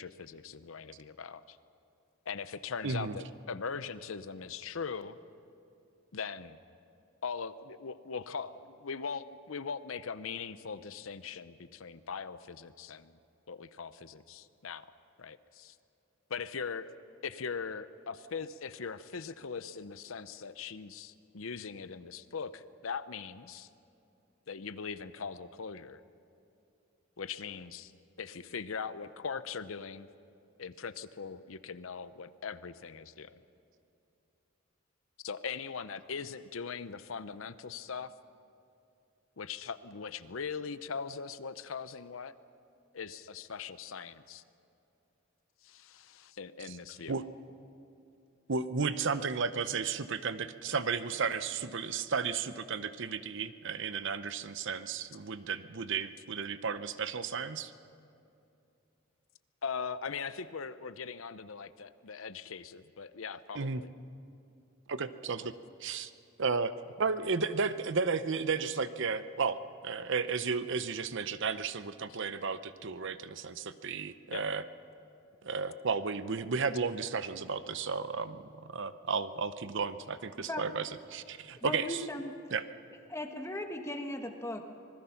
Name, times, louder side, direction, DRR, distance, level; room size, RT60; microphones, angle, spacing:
voice 1, 0.0-1.6 2.3-5.2 6.1-6.6 7.2-13.1 13.5-14.9 15.2-15.8 16.3-16.9 17.2-23.7 24.5-26.0 27.2-27.9 28.2-30.1 30.6-33.4 35.2-38.1 39.4-42.3 42.9-44.4 45.6-47.1 59.6-63.9 74.3-74.5, left 5 dB, 70° left, 13 dB, 0.7 m, -40 dB
voice 2, 2.8-3.2 46.7-46.8 47.1-47.2 48.5-57.7 63.5-63.8 64.9-65.5 65.8-66.1 66.4-69.6 69.8-74.6 75.4-82.0 82.5-82.6, right 5 dB, 60° right, 12 dB, 0.7 m, -33 dB
voice 3, 81.6-82.3 83.1-84.6, left 1 dB, 15° left, 4 dB, 1.4 m, -37 dB
25.5 x 20.0 x 5.8 m, 2.7 s
head